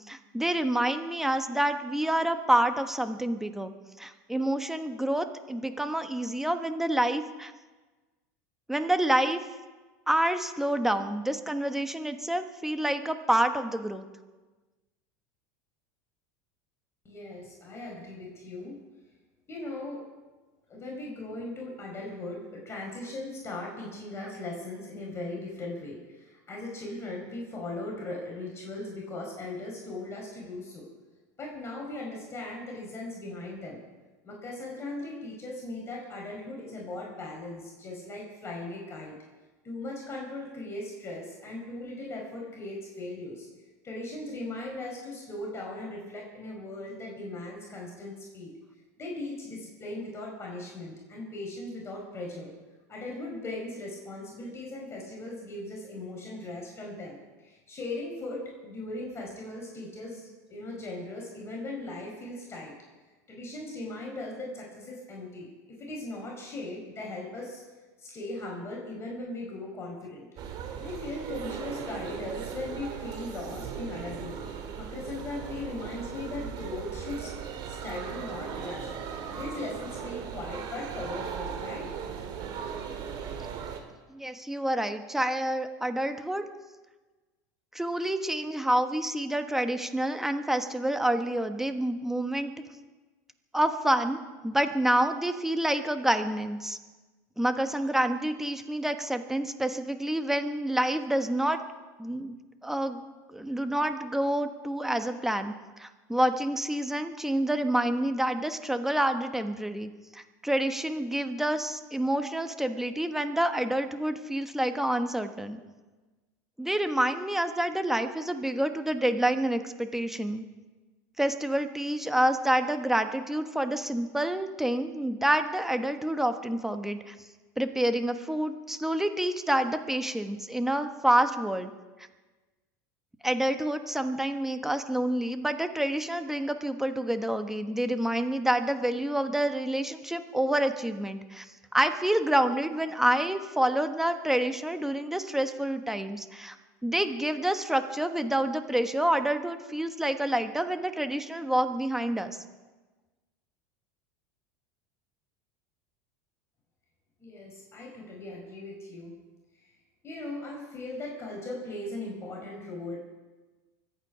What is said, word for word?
They remind me us that we are a part of something bigger. Emotion growth become a easier when the life when the life are slowed down. This conversation itself feel like a part of the growth. Yes, I agree with you. You know, when we grow into adulthood, transitions start teaching us lessons in a very different way. As a children, we followed r- rituals because elders told us to do so. But now we understand the reasons behind them. Makar Sankranti teaches me that adulthood is about balance, just like flying a kite. Too much control creates stress, and too little effort creates failures. Traditions remind us to slow down and reflect in a world that demands constant speed. They teach discipline without punishment and patience without pressure. Adulthood brings responsibilities and festivals gives us emotion rest from them. Sharing food during festivals teaches, you know, generous even when life feels tight. Traditions remind us that success is empty. If it is not shared, they help us stay humble even when we grow confident. I feel traditions guide us when we feel lost in adulthood. Makar Sankranti reminds me that growth should study, not rush. These lessons feel quiet but powerful, right? Yes, you are right. Child adulthood truly change how we see the traditional and festival earlier. They m- moment of fun, but now they feel like a guidance. Makar Sankranti teach me the acceptance specifically when life does not mm, uh, do not go to as a plan. Watching season change the remind me that the struggle are the temporary. Tradition give us emotional stability when the adulthood feels like a uncertain. They remind me us that the life is a bigger to the deadline and expectation. Festival teach us that the gratitude for the simple thing that the adulthood often forget. Preparing a food slowly teach that the patience in a fast world. Adulthood sometimes make us lonely, but the traditional bring a people together again. They remind me that the value of the relationship over achievement. I feel grounded when I follow the traditional during the stressful times. They give the structure without the pressure. Adulthood feels like a lighter when the traditional walk behind us. Yes, I totally agree with you. You know, I feel that culture plays an important role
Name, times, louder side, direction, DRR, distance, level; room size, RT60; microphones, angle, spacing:
voice 1, 0.1-7.5 8.7-9.4 10.1-14.1 84.1-86.5 87.7-92.5 93.5-96.8 97.4-101.6 102.0-115.6 116.6-120.4 121.2-127.1 127.6-131.7 133.2-141.5 141.7-146.6 146.8-152.4, right 1 dB, 5° right, 7 dB, 1.2 m, -28 dB
voice 2, 17.0-18.8 19.5-20.0 20.7-30.9 31.4-33.8 34.2-39.2 39.6-43.5 43.8-48.5 49.0-52.5 52.9-62.7 63.3-65.5 65.8-67.6 68.0-70.3 70.8-74.4 74.8-77.3 77.7-78.9 79.3-81.9 157.2-159.1 160.0-163.0, left 2 dB, 30° left, -2 dB, 4.7 m, -38 dB
museum atmos, 70.4-83.8, right 7 dB, 50° right, 2.5 m, -38 dB
24.5 x 9.1 x 5.0 m, 1.2 s
supercardioid pair, 100°, 9 cm